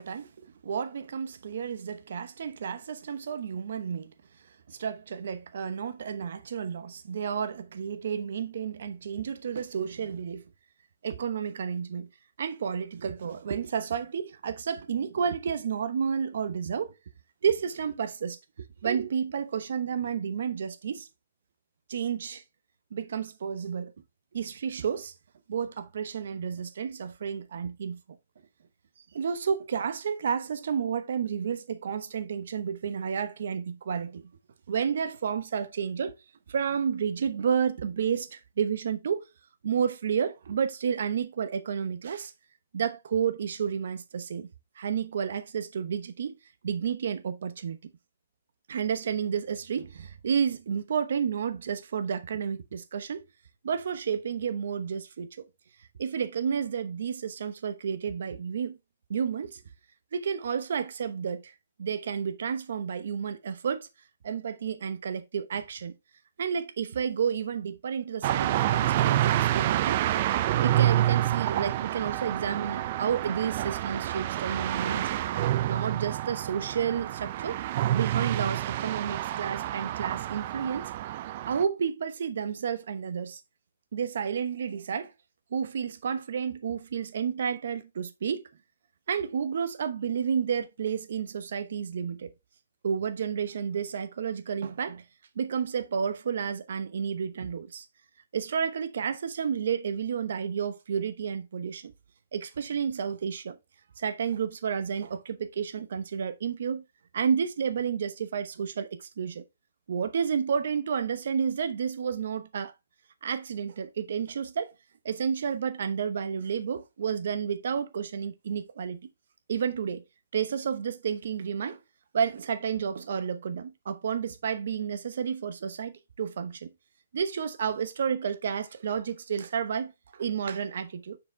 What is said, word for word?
time, what becomes clear is that caste and class systems are human-made structure, like uh, not a natural laws. They are uh, created, maintained, and changed through the social belief, economic arrangement, and political power. When society accept inequality as normal or deserved, this system persists. When people question them and demand justice, change becomes possible. History shows both oppression and resistance, suffering and info. And also, caste and class system over time reveals a constant tension between hierarchy and equality. When their forms are changed from rigid birth based division to more fluid but still unequal economic class, the core issue remains the same: unequal access to dignity, dignity and opportunity. Understanding this history is important not just for the academic discussion but for shaping a more just future. If we recognize that these systems were created by hu- humans, we can also accept that they can be transformed by human efforts, empathy, and collective action. And like if I go even deeper into the we can, we can see like we can also examine how these systems shapes the human nature, not just the social structure behind laws, economics, class, and class influence, how people see themselves and others. They silently decide who feels confident, who feels entitled to speak, and who grows up believing their place in society is limited. Over generation, this psychological impact becomes as powerful as an any written rules. Historically, caste system relied heavily on the idea of purity and pollution, especially in South Asia. Certain groups were assigned occupation considered impure, and this labeling justified social exclusion. What is important to understand is that this was not a accidental. It ensures that essential but undervalued labor was done without questioning inequality. Even today, traces of this thinking remain when certain jobs are looked down upon despite being necessary for society to function. This shows how historical caste logic still survive in modern attitude.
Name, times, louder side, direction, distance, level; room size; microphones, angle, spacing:
voice 1, 0.0-4.1 4.7-10.4 11.0-12.1 12.4-16.9 17.4-18.4 18.8-21.1 21.9-22.4 22.9-23.9 24.3-25.1 25.5-28.0 29.1-34.2 34.7-36.1 36.5-39.2 39.6-42.3 42.7-44.5 44.8-46.4 46.6-47.9 48.7-53.2 53.6-55.3 56.0-58.8 59.1-59.6 60.1-61.5 61.8-63.9 64.2-65.9 66.4-70.0 70.6-75.1 75.7-77.6 77.9-80.9 81.5-83.4 83.9-85.1 85.5-88.5 89.1-92.3 92.8-95.0 95.4-97.8 98.3-101.9 102.3-103.6 104.0-106.8 107.1-109.4 109.9-112.7 113.2-114.7 115.0-119.0 119.5-120.0 120.3-121.8 122.1-126.7 127.1-131.2, right 7 dB, 65° right, 1.0 m, -31 dB
sound 1, 68.2-81.6, right 13 dB, 40° right, 0.3 m, -28 dB
6.3 x 4.9 x 3.2 m
hypercardioid pair, 150°, 0 cm